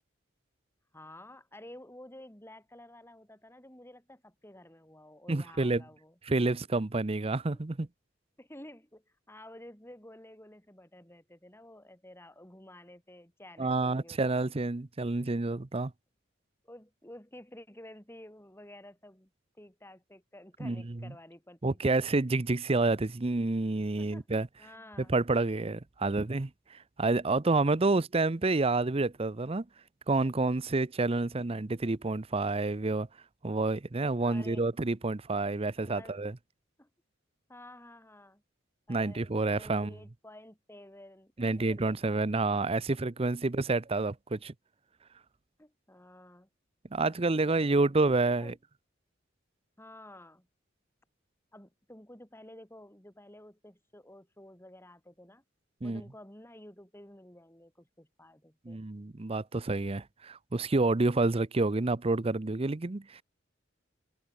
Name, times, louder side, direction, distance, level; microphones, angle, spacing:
voice 1, 0.9-6.2 7.5-7.6 8.4-14.5 16.6-19.3 19.6-22.0 24.0-24.3 24.6-25.2 27.3-27.4 34.2-34.6 35.8-36.3 36.8-36.9 37.5-38.4 38.9-42.3 43.4-43.5 45.6-46.5 47.0-48.0 48.4-48.6 49.8-50.5 51.5-55.4 55.8-58.8, left 1 dB, 10° left, 7.9 m, -52 dB
voice 2, 5.3-5.8 6.3-7.9 13.6-15.9 20.6-21.1 21.6-24.5 25.1-29.6 30.1-33.1 33.4-36.3 38.9-39.9 41.4-44.5 46.9-48.5 55.8-56.0 58.7-63.2, right 3 dB, 30° right, 0.7 m, -29 dB
head